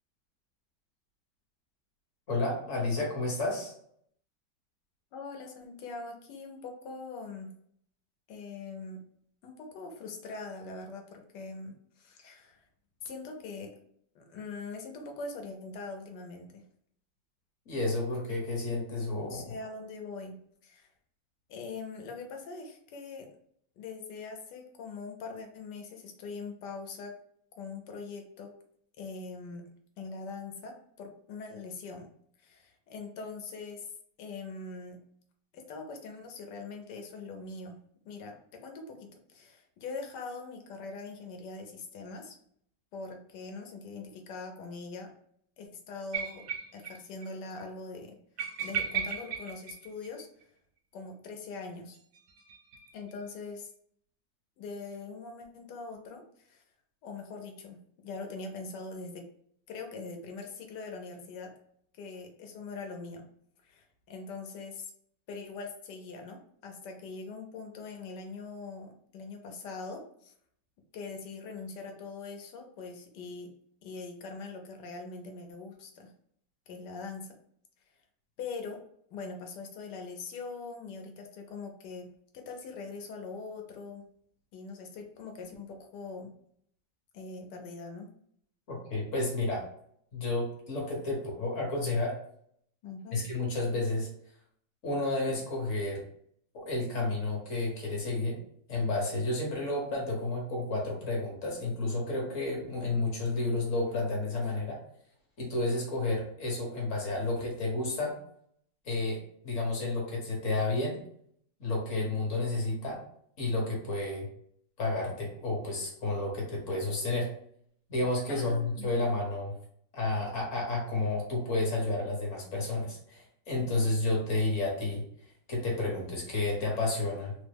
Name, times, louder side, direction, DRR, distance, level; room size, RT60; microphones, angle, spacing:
voice 1, 2.3-3.7 17.7-19.4 88.7-89.7 90.1-92.2 93.1-94.1 94.8-96.0 96.5-98.4 98.7-104.8 105.4-108.1 108.8-111.0 111.6-113.0 113.4-114.3 114.8-117.3 117.9-119.6 119.9-125.0 125.5-127.3, left 2 dB, 50° left, -2 dB, 1.1 m, -31 dB
voice 2, 5.1-7.5 8.3-9.0 9.4-12.6 13.0-13.7 14.1-16.6 19.1-20.4 20.6-20.9 21.5-23.3 23.8-27.1 27.6-28.5 29.0-29.6 30.0-32.1 32.4-33.9 34.2-35.0 35.5-37.8 38.0-42.4 42.9-45.1 45.6-46.4 46.7-48.2 48.6-50.3 50.9-52.0 52.9-53.7 54.6-56.6 57.0-59.3 59.7-61.5 62.0-63.2 63.6-64.9 65.3-70.3 70.9-73.5 73.8-76.1 76.7-77.4 78.4-78.8 79.1-82.1 82.3-84.0 84.5-86.3 87.1-88.1 92.8-93.2 118.3-118.9, left 4 dB, 75° left, 4 dB, 1.2 m, -42 dB
sound 1, 46.1-47.0 47.2-47.3 47.6-47.7 48.4-50.4 51.9-53.2, right 7 dB, 65° right, 0.8 m, -36 dB
3.3 x 2.0 x 3.4 m, 0.65 s
omnidirectional pair, 1.9 m